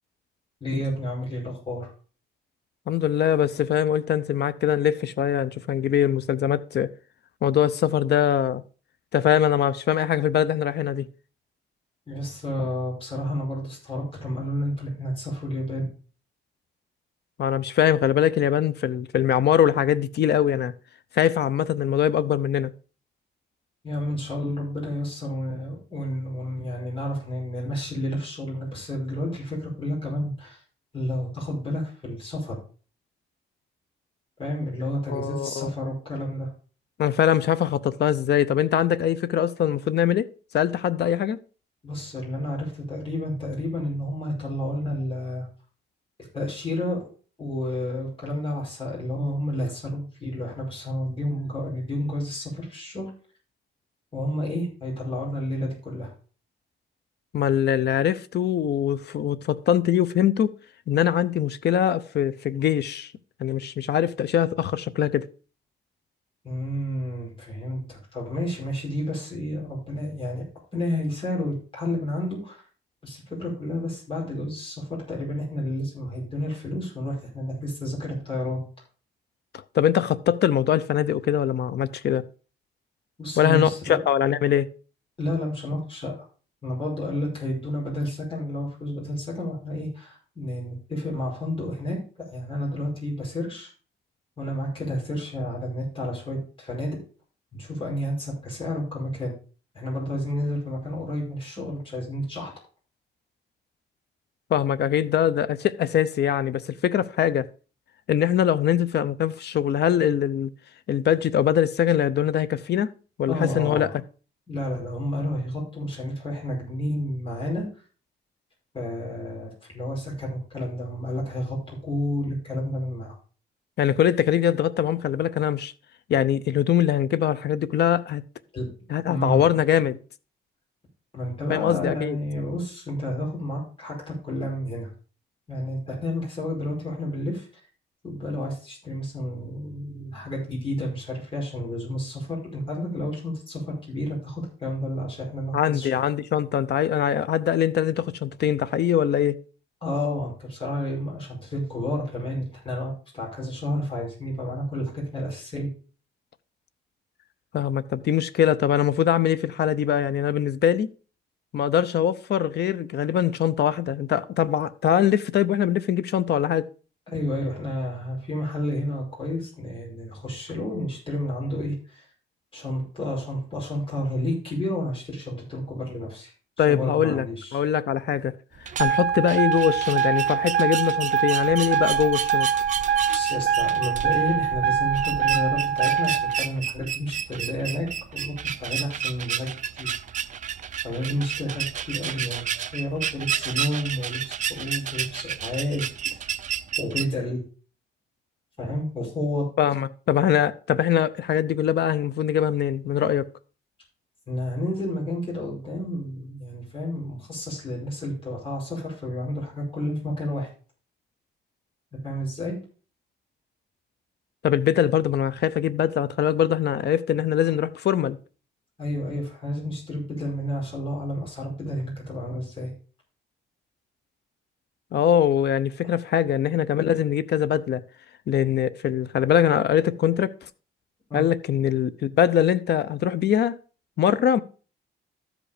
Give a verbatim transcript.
ليه يا ابني؟ عامل ايه الاخبار؟ الحمد لله. بس فاهم، قلت انزل معاك كده نلف شويه نشوف هنجيب ايه المستلزمات. موضوع السفر ده انت فاهم، انا ما مش فاهم اي حاجه في البلد اللي احنا رايحينها دي. بس آه، بصراحه انا برضو استغربت لما قالوا لنا انتوا الاتنين هتسافروا اليابان. انا مش فاهم، خلي بالك اليابان في ال- في المعمار والحاجات دي تقيل قوي. انا خايف عامه ان الموضوع يبقى اكبر مننا. يا عم ان شاء الله ربنا ييسر ون... ون... ون... يعني نعرف ن- نمشي الليله في الشغل هناك. بس دلوقتي الفكره كلها كمان لو تاخد بالك في السفر، فاهم؟ اللي هو تجهيزات اه، السفر والكلام ده. انا فعلا مش عارف اخطط لها ازاي. طب انت عندك اي فكره اصلا المفروض نعمل ايه؟ سالت حد اي حاجه؟ بص، اللي انا عرفته تقريبا تقريبا ان هم هيطلعوا لنا ال- التاشيره والكلام ده على الس- اللي هو هم اللي هيتصرفوا فيه، اللي هو احنا بس هنديهم جو... نديهم جواز السفر في الشغل، وهم ايه هيطلعوا لنا الليله دي كلها. ما اللي اللي عرفته وف- واتفطنت ليه وفهمته ان انا عندي مشكله في في الجيش. يعني مش مش عارف تاشيره هتتاخر شكلها كده. امم فهمتك. طب ماشي ماشي، دي بس ايه، ربنا يعني ربنا هيسهل ويتحل من عنده. بس الفكرة كلها، بس بعد جواز السفر تقريبا احنا اللي لازم هيدونا الفلوس ونروح احنا نحجز تذاكر الطيران. طب انت خططت لموضوع الفنادق وكده ولا ما عملتش كده؟ بص ولا انا هنقعد في لسه. شقة ولا هنعمل ايه؟ لا لا، مش هناخد شقة. انا برضه قال لك هيدونا بدل سكن، اللي هو فلوس بدل سكن، واحنا ايه ن- نتفق مع فندق هناك. يعني انا دلوقتي بسيرش، وانا معاك كده هسيرش على النت على شوية فنادق، نشوف انهي انسب كسعر وكمكان. احنا برضه عايزين ننزل في مكان قريب من الشغل، مش عايزين نتشحطط. فاهمك اكيد، ده ده شيء اساسي يعني. بس الفكرة في حاجة، ان احنا لو هننزل في مكان في الشغل، هل ال- ال- البادجت او بدل السكن اللي هيدولنا ده هيكفينا اه ولا حاسس ان هو اه لا؟ لا لا لا، هم قالوا هيغطوا، مش هندفع احنا جنيه معانا. ف- في اللي هو سكن والكلام ده، هم قال لك هيغطوا كل الكلام ده من معاهم. يعني كل التكاليف دي هتغطى معاهم؟ خلي بالك انا مش، يعني الهدوم اللي هنجيبها والحاجات دي كلها هت... هت... امم هتعورنا جامد. ما انت فاهم قصدي بقى اكيد. يعني، بص انت هتاخد معاك حاجتك كلها من هنا. يعني انت هتعمل حسابك دلوقتي واحنا بنلف. شوف بقى لو عايز تشتري مثلا حاجات جديدة مش عارف ايه عشان لزوم السفر، انت عندك الأول شنطة سفر كبيرة تاخد الكلام ده عشان احنا ناخد كذا عندي شنطة. عندي شنطة. انت عاي... انا حد قال لي انت لازم تاخد شنطتين، ده حقيقي ولا ايه؟ اه انت بصراحة يا اما شنطتين كبار كمان، احنا هنقعد بتاع كذا شهر، فعايزين يبقى معانا كل حاجاتنا الأساسية. فاهمك. طب دي مشكلة. طب انا المفروض اعمل ايه في الحالة دي بقى؟ يعني انا بالنسبة لي ما اقدرش اوفر غير غالبا شنطة واحدة. انت طب تعال نلف، طيب واحنا بنلف نجيب شنطة ولا حاجة؟ ايوه ايوه، احنا في محل هنا كويس ن- نخش له نشتري من عنده ايه، شنطة شنطة شنطة ليك كبيرة، وانا هشتري شنطتين كبار لنفسي عشان طيب برضه ما هقول لك عنديش. هقول لك على حاجة. هنحط بقى ايه جوه الشنط؟ يعني فرحتنا جبنا شنطتين، هنعمل ايه بقى جوه الشنط؟ بس يا اسطى، مبدئيا احنا لازم ناخد الغيارات بتاعتنا عشان فعلا الحاجات دي مش هتلاقيها هناك، ونروح نستعملها أحسن من هناك كتير. فلازم نشتري حاجات كتير أوي، يعني غيارات ولبس نوم ولبس خروج ولبس ألعاب وبدل، فاهم، وفوط. فاهمك. طب احنا طب احنا الحاجات دي كلها بقى المفروض نجيبها منين من رأيك؟ إحنا هننزل مكان كده قدام، يعني فاهم، مخصص للناس اللي بتبقى طالعة سفر، فبيبقى عنده الحاجات كلها في مكان واحد. أنت فاهم إزاي؟ طب البدل برضه، ما انا خايف اجيب بدلة. خلي بالك برضه احنا عرفت ان احنا لازم نروح بفورمال. أيوه أيوه، فإحنا لازم نشتري بدل من هنا عشان الله أعلم أسعار البدل هناك هتبقى عاملة إزاي. اه، يعني الفكره في حاجه ان احنا كمان لازم نجيب كذا بدله. لان في ال... خلي بالك انا قريت الكونتراكت، قال أه لك ان ال- البدله اللي انت هتروح بيها مره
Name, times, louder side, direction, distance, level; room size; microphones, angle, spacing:
voice 1, 0.6-1.9 12.1-15.9 23.8-30.6 30.9-32.6 34.4-36.5 41.8-45.5 46.3-47.1 47.4-53.1 54.1-56.1 66.4-70.4 70.7-72.7 73.0-78.6 83.2-84.0 85.2-86.3 86.6-92.0 92.3-93.7 94.4-97.0 97.5-99.3 99.7-102.5 113.3-113.9 114.5-117.7 118.7-123.1 128.5-128.7 129.1-129.4 131.1-134.0 134.2-134.9 135.5-137.5 138.0-145.9 149.8-155.7 167.1-172.1 172.5-177.6 183.1-187.9 188.1-188.3 188.6-189.9 190.8-192.5 192.7-196.3 196.8-197.4 198.6-199.4 204.3-210.5 212.0-212.6 217.4-217.5 218.8-222.7 231.1-231.2, left 1 dB, 30° left, 5.1 m, -30 dB
voice 2, 2.9-6.9 7.4-8.6 9.1-11.1 17.4-20.7 21.1-22.7 35.1-35.7 37.0-40.3 40.5-41.4 57.3-60.5 60.9-63.1 63.4-65.2 79.7-82.3 83.4-84.7 104.5-107.5 108.1-110.5 110.9-112.9 113.2-113.9 123.8-125.7 126.1-128.2 128.9-130.0 131.5-132.2 145.5-149.4 157.5-160.9 161.5-166.7 176.6-177.3 177.5-178.3 178.8-182.5 199.6-203.3 214.4-218.2 224.9-227.8 228.3-230.3 231.1-233.6 234.0-234.4, left 10 dB, 70° left, 0.6 m, -22 dB
sound 1, 178.5-197.0, right 8 dB, 45° right, 0.5 m, -31 dB
sound 2, 178.8-186.4, right 8 dB, 75° right, 1.3 m, -23 dB
13.0 x 5.1 x 5.0 m
wide cardioid pair, 165°, 18 cm